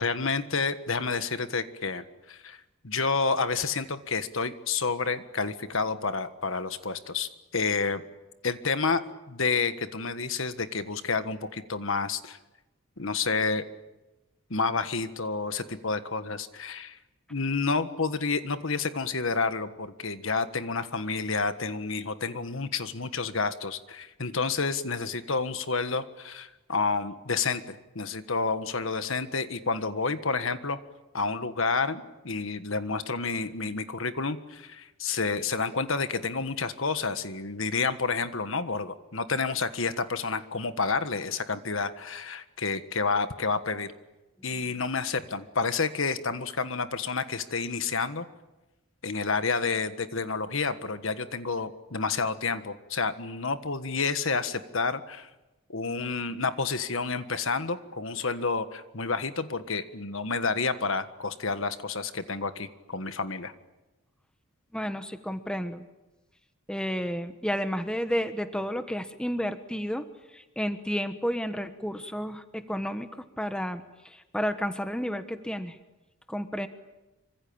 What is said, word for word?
Realmente, déjame decirte que yo a veces siento que estoy sobrecalificado para, para los puestos. Eh, el tema de que tú me dices de que busque algo un poquito más, no sé, más bajito, ese tipo de cosas. No podría, no pudiese considerarlo porque ya tengo una familia, tengo un hijo, tengo muchos, muchos gastos. Entonces necesito un sueldo um, decente, necesito un sueldo decente y cuando voy, por ejemplo, a un lugar y le muestro mi, mi, mi currículum, se, se dan cuenta de que tengo muchas cosas y dirían, por ejemplo, no, Borgo, no tenemos aquí a esta persona cómo pagarle esa cantidad que, que va, que va a pedir y no me aceptan. Parece que están buscando una persona que esté iniciando en el área de, de tecnología, pero ya yo tengo demasiado tiempo. O sea, no pudiese aceptar un- una posición empezando con un sueldo muy bajito porque no me daría para costear las cosas que tengo aquí con mi familia. Bueno, sí comprendo. Eh, y además de, de- de todo lo que has invertido en tiempo y en recursos económicos para, para alcanzar el nivel que tienes. Comprendo.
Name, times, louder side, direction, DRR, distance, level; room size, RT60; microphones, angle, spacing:
voice 1, 0.0-2.6 2.8-8.0 8.4-9.0 9.3-12.4 13.0-13.6 14.5-17.0 17.3-30.8 31.1-43.9 44.4-48.2 49.0-55.3 55.7-63.5, left 4 dB, 65° left, 11 dB, 1.5 m, -29 dB
voice 2, 64.7-65.8 66.7-70.0 70.3-73.1 73.4-75.8 76.3-76.7, equal, 5° left, 9 dB, 1.2 m, -31 dB
27.0 x 25.0 x 8.8 m, 1.1 s
head